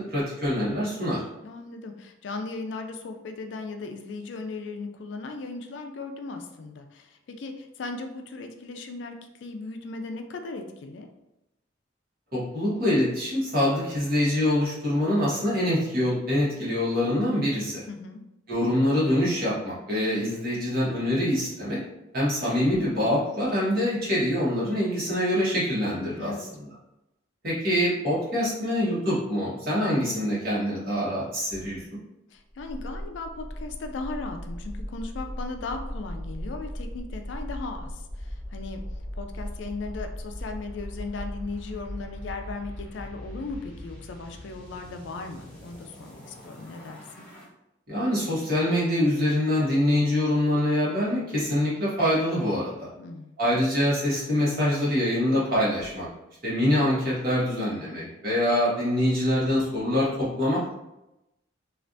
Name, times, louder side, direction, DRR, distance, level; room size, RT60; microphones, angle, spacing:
voice 1, 0.1-1.2 12.3-17.8 18.5-21.8 22.1-26.7 27.4-31.8 47.9-52.9 53.4-56.1 56.4-60.7, left 1 dB, 55° right, -8 dB, 1.4 m, -25 dB
voice 2, 1.4-9.1 9.4-11.1 17.9-18.2 26.2-26.5 29.8-30.4 32.3-38.8 39.2-47.0 53.0-53.3, left 3 dB, 65° left, 6 dB, 0.4 m, -37 dB
sound 1, 32.5-47.5, equal, 5° left, 0.8 m, -38 dB
3.2 x 2.5 x 2.6 m, 0.92 s
head